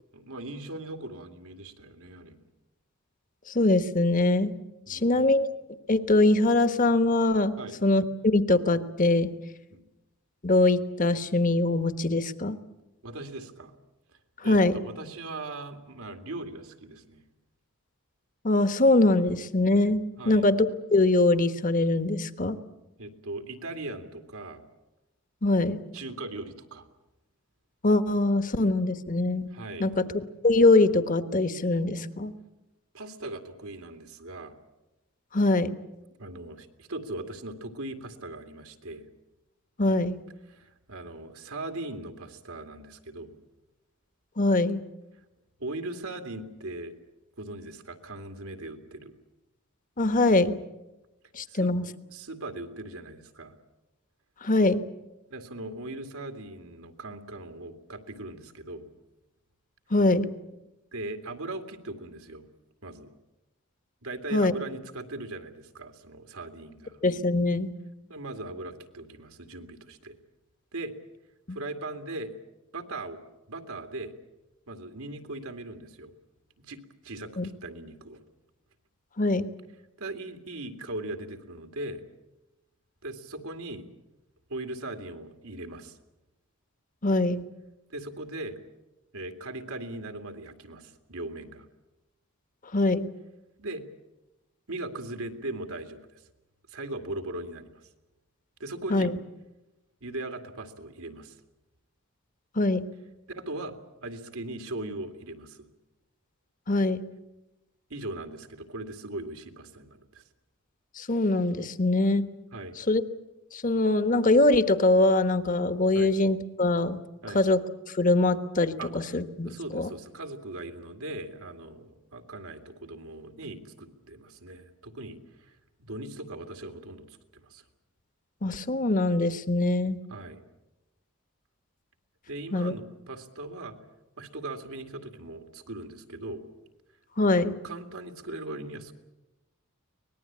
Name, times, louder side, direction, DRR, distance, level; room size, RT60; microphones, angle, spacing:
voice 1, 0.1-2.4 4.9-5.4 7.6-7.8 9.7-9.8 13.0-13.7 14.4-17.2 20.2-20.5 23.0-24.6 25.9-26.9 29.5-29.9 32.9-34.5 36.2-39.1 40.5-43.4 45.6-46.9 47.4-49.1 51.5-51.7 52.1-53.5 55.3-58.9 60.9-62.5 62.8-63.1 64.0-67.0 68.1-70.1 70.7-70.9 71.5-72.3 72.7-73.2 73.5-74.1 74.7-76.1 76.7-78.2 80.0-82.0 83.0-83.9 84.5-86.0 87.9-88.6 89.1-91.6 93.6-93.8 94.7-96.2 96.7-97.8 98.6-99.1 100.0-101.3 103.3-103.7 104.0-105.7 107.9-110.2 112.5-112.7 115.9-116.1 117.2-117.4 118.8-118.9 119.4-127.6 130.1-130.4 132.3-133.8 134.2-136.4 137.6-138.9, right 2 dB, 85° right, 6 dB, 2.3 m, -39 dB
voice 2, 3.5-4.5 4.9-5.5 5.9-7.5 7.8-8.0 8.3-9.3 10.4-12.6 14.4-14.8 18.4-22.6 25.4-25.8 27.8-29.5 29.8-30.0 30.4-32.3 35.3-35.7 39.8-40.2 44.4-44.8 50.0-50.6 51.3-51.9 54.4-54.8 59.9-60.3 64.3-64.5 67.0-67.7 71.5-71.6 77.4-77.5 79.2-79.5 87.0-87.4 92.7-93.1 98.9-99.1 102.6-102.9 106.7-107.0 111.0-112.3 112.9-113.0 113.5-117.0 117.3-117.6 118.0-119.9 128.4-130.0 132.5-132.7 137.2-137.6, left 2 dB, 40° left, 11 dB, 1.2 m, -23 dB
24.5 x 19.5 x 8.7 m, 1.0 s
head